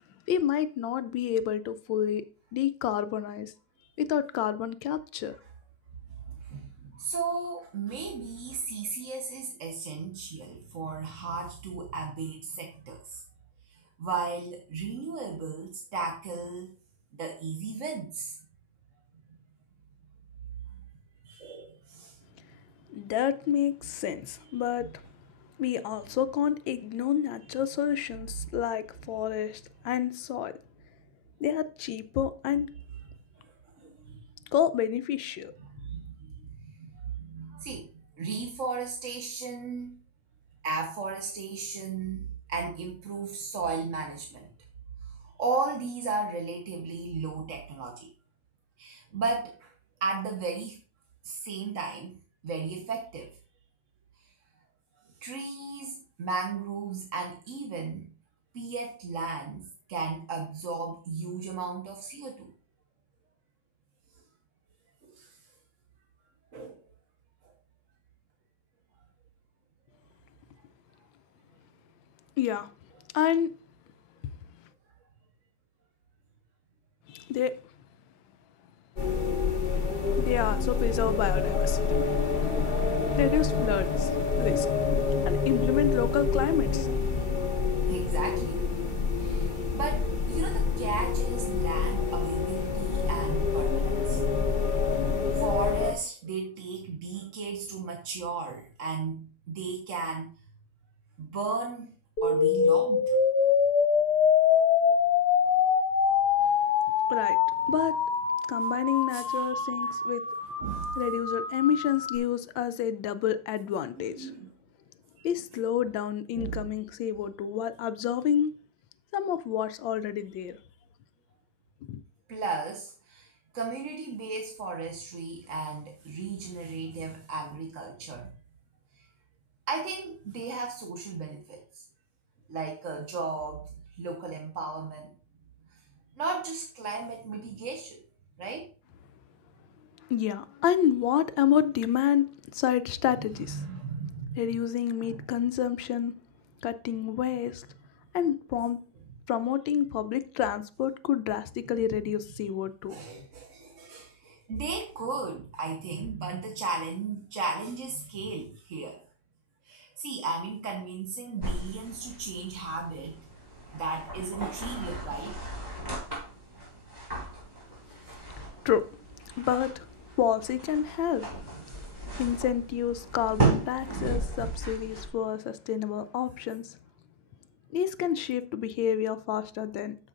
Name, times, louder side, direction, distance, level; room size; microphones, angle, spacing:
voice 1, 0.3-2.2 2.5-3.5 4.0-5.3 22.9-24.9 25.6-30.5 31.4-32.7 34.5-35.5 72.4-72.7 73.1-73.5 77.1-77.5 80.2-82.0 83.1-84.7 85.2-86.9 107.1-107.4 107.6-108.0 108.5-110.2 111.0-114.3 115.2-118.5 119.1-120.6 121.9-122.0 140.0-143.6 144.4-146.1 146.6-147.7 148.1-148.8 149.3-153.0 168.6-168.8 169.4-169.8 170.2-171.5 172.2-176.8 177.7-180.0, left 10 dB, 90° left, 1.3 m, -29 dB
voice 2, 6.2-13.2 14.0-16.7 17.2-18.3 21.2-22.2 24.8-24.9 28.4-28.5 33.8-34.5 35.6-36.9 37.2-37.9 38.2-40.0 40.6-44.5 45.4-48.1 48.8-49.7 50.0-50.8 51.2-52.2 52.4-53.3 55.2-58.0 58.5-62.5 65.2-65.3 66.5-66.8 84.3-84.6 87.9-88.6 89.2-94.2 95.3-100.3 101.2-101.9 102.2-103.2 109.1-109.4 109.9-110.0 110.6-111.0 114.0-114.5 115.2-115.3 116.3-116.6 122.3-123.3 123.5-128.3 129.7-131.8 132.5-133.7 134.0-135.1 136.2-138.0 138.4-138.7 143.5-144.4 145.0-145.3 152.1-152.2 152.9-159.0 159.6-163.2 163.7-165.4 168.0-168.2 173.9-174.3, right 4 dB, 50° right, 1.3 m, -35 dB
sound 1, 79.0-95.9, left 5 dB, 30° left, 1.4 m, -27 dB
sound 2, 102.2-112.2, left 6 dB, 60° left, 1.6 m, -25 dB
sound 3, 161.4-175.1, right 2 dB, 20° right, 3.5 m, -35 dB
14.0 x 5.7 x 2.5 m
omnidirectional pair, 2.0 m